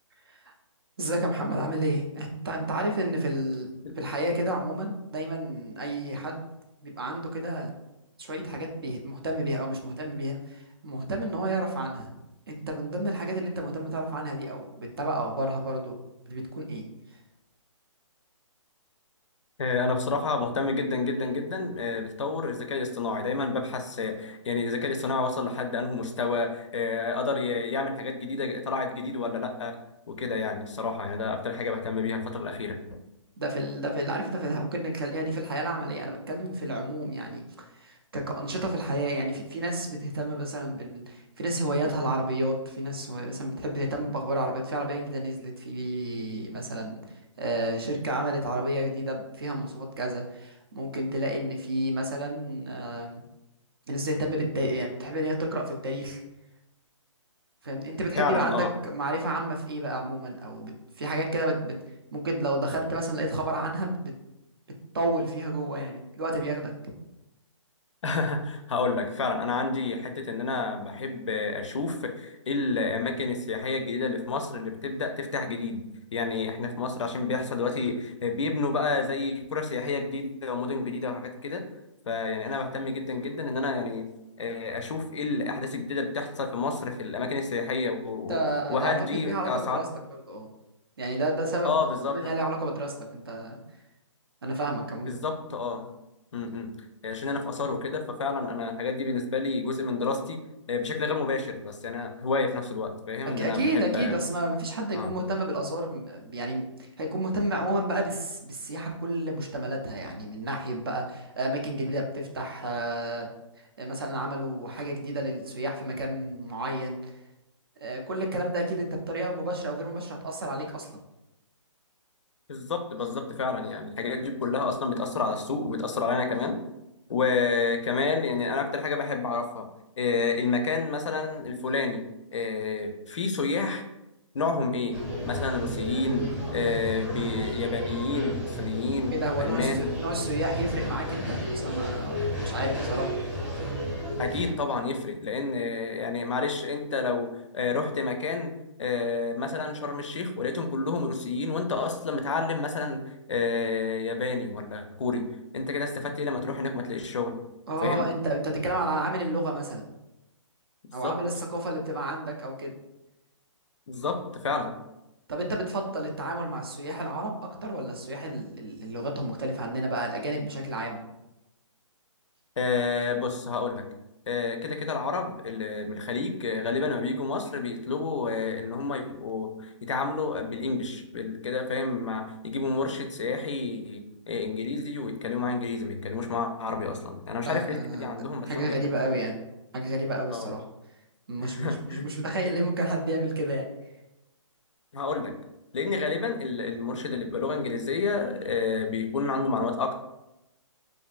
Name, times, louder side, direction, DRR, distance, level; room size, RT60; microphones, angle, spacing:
voice 1, 1.0-3.7 4.0-6.5 6.8-7.7 8.2-12.1 12.5-16.0 16.2-16.8 33.4-37.4 37.7-46.9 47.4-53.2 53.9-56.2 57.6-61.8 62.1-64.1 64.9-66.7 88.3-88.9 89.3-89.9 90.3-90.5 91.0-91.8 92.1-93.6 94.4-95.2 103.2-113.3 113.8-117.0 117.8-121.0 139.1-143.1 157.7-159.9 160.9-162.7 165.3-171.0 187.4-189.4 189.7-190.6 191.3-193.7, right 1 dB, 45° right, 2 dB, 0.5 m, -30 dB
voice 2, 19.6-29.8 30.1-32.8 58.1-58.7 68.0-75.8 76.1-81.6 82.1-84.1 84.4-88.4 88.7-89.8 91.6-92.3 95.0-95.9 96.3-96.7 97.0-100.4 100.7-104.1 104.9-105.1 122.5-126.6 127.1-129.7 130.0-133.8 134.3-139.9 144.2-148.5 148.8-153.0 153.3-155.3 155.5-157.4 157.8-158.1 161.0-161.2 163.9-164.7 172.6-173.9 174.3-189.0 190.3-190.5 191.4-192.0 194.9-195.3 195.7-200.0, left 4 dB, 65° left, 5 dB, 0.5 m, -29 dB
sound 1, 134.9-144.5, equal, 5° right, 0.8 m, -32 dB
3.1 x 2.5 x 2.3 m, 0.92 s
hypercardioid pair, 175°, 17 cm